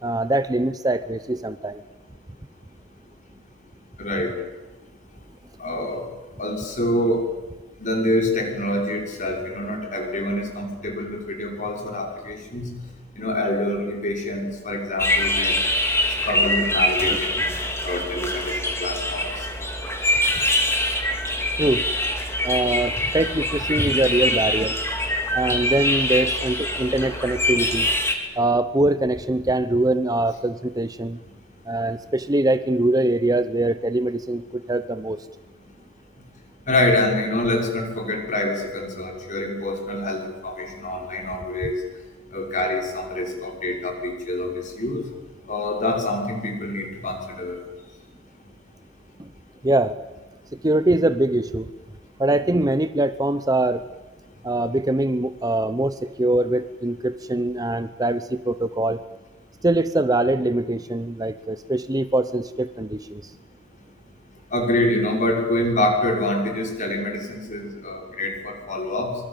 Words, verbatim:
uh, that limits the accuracy sometimes. Right. Uh, Also, then there's technology itself. You know, not everyone is comfortable with video calls or applications. You know, elderly patients, for example, may struggle with navigating uh, telemedicine platforms. True. Uh, tech literacy is a real barrier. And then there's int- internet connectivity. Uh, poor connection can ruin uh, consultation, and especially like in rural areas where telemedicine could help the most. Right, and you know, let's not forget privacy concerns. Sharing personal health information online always uh, carries some risk of data breaches or misuse. Uh, that's something people need to consider. Yeah, security is a big issue, but I think many platforms are uh, becoming mo- uh, more secure with encryption and privacy protocol. Still, it's a valid limitation, like especially for sensitive conditions. Agreed, you know, but going back to advantages, telemedicine is uh, great for follow ups.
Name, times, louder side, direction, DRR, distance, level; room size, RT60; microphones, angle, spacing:
voice 1, 0.0-1.8 17.1-17.2 21.6-21.9 22.4-24.8 25.3-27.9 28.4-31.2 31.7-35.2 49.2-49.3 49.6-50.0 50.6-51.7 52.2-53.8 54.4-59.0 59.6-63.3, right 1 dB, 20° right, 12 dB, 0.8 m, -23 dB
voice 2, 4.0-4.4 5.6-6.1 6.4-7.3 7.8-12.7 13.2-15.6 16.2-17.5 17.8-19.3 36.6-41.8 42.3-45.1 45.5-47.6 64.5-69.2, left 1 dB, 35° left, 2 dB, 6.4 m, -26 dB
sound 1, 15.0-28.1, left 1 dB, 10° left, 4.1 m, -24 dB
25.0 x 24.5 x 9.2 m, 1.1 s
head